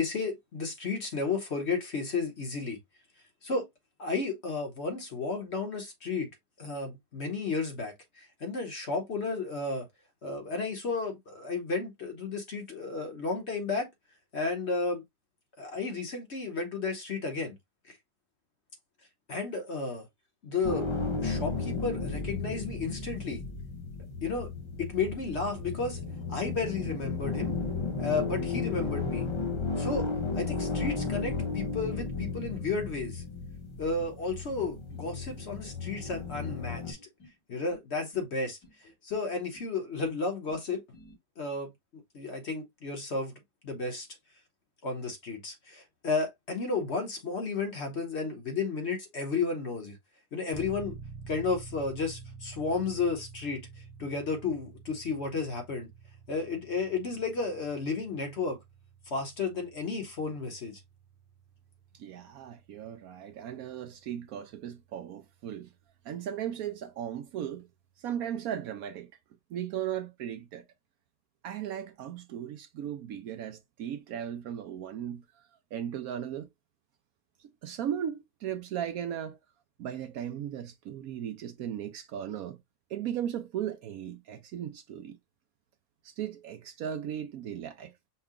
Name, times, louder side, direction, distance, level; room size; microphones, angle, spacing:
voice 1, 0.0-2.8 3.4-3.7 4.0-6.3 6.6-9.9 10.2-13.9 14.3-15.0 15.6-17.5 19.3-20.1 20.4-20.9 21.2-23.4 24.2-24.5 24.8-26.0 26.3-27.6 28.0-29.3 29.8-30.1 30.3-33.2 33.8-37.0 37.5-38.6 39.0-40.8 41.4-43.4 43.6-44.1 44.8-50.0 50.3-50.9 51.3-53.7 54.0-55.9 56.3-58.6 59.1-60.8, left 4 dB, 45° left, 1.2 m, -33 dB
sound 1, 20.6-36.9, left 4 dB, 20° left, 0.8 m, -34 dB
sound 2, 34.0-34.6 34.9-35.5 35.8-36.5 36.7-37.4 37.7-38.3 38.6-39.2 39.5-40.2 40.5-41.1, left 1 dB, 80° left, 3.1 m, -56 dB
sound 3, 50.5-64.9, right 5 dB, 85° right, 1.3 m, -49 dB
voice 2, 62.0-65.7 66.0-67.7 68.0-69.1 69.5-70.6 71.4-75.2 75.7-76.5 77.6-79.4 79.8-82.6 82.9-85.2 86.0-88.1, right 10 dB, 70° right, 1.0 m, -37 dB
5.6 x 2.3 x 3.6 m
omnidirectional pair, 1.7 m